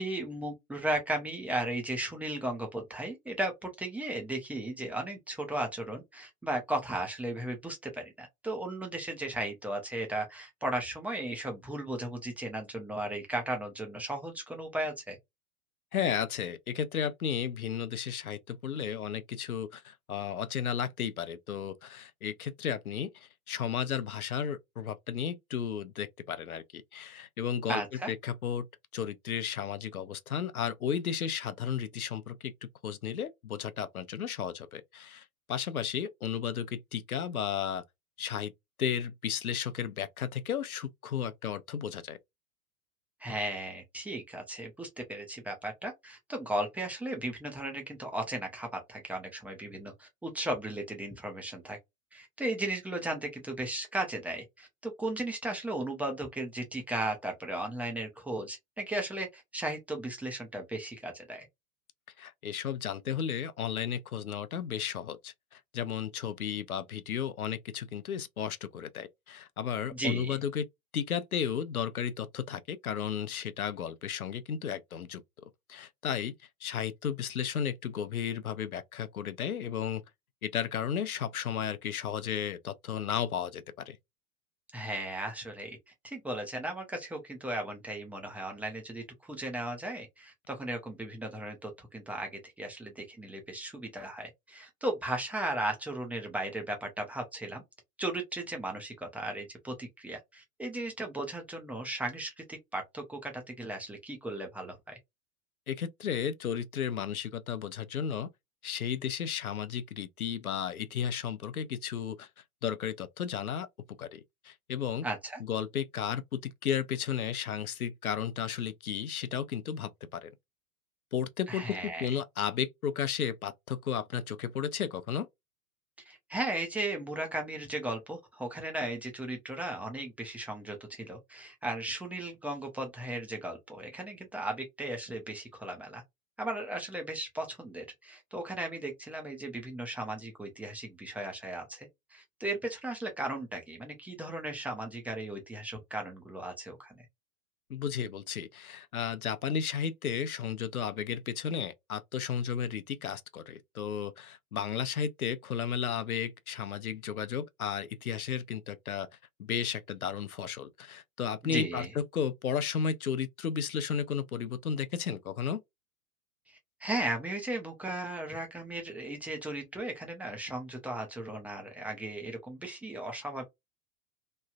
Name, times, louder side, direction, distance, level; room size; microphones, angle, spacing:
voice 1, 0.0-15.2 27.7-28.1 43.2-51.8 52.1-61.5 69.9-70.4 84.7-85.8 86.0-97.6 98.0-105.0 115.0-115.4 121.5-122.1 126.1-136.0 136.4-147.1 161.4-161.9 166.5-173.4, right 1 dB, 5° right, 0.4 m, -36 dB
voice 2, 15.9-27.8 28.1-28.7 28.9-32.5 32.8-37.8 38.2-38.5 38.8-42.2 62.2-70.6 70.9-75.2 75.7-76.3 76.6-80.0 80.4-84.0 105.7-108.3 108.6-112.3 112.6-113.7 114.0-115.1 115.5-120.3 121.1-125.3 147.7-159.1 159.4-161.9 162.1-165.6, left 8 dB, 80° left, 0.6 m, -34 dB
3.0 x 2.3 x 2.2 m
figure-of-eight pair, 100°, 43 cm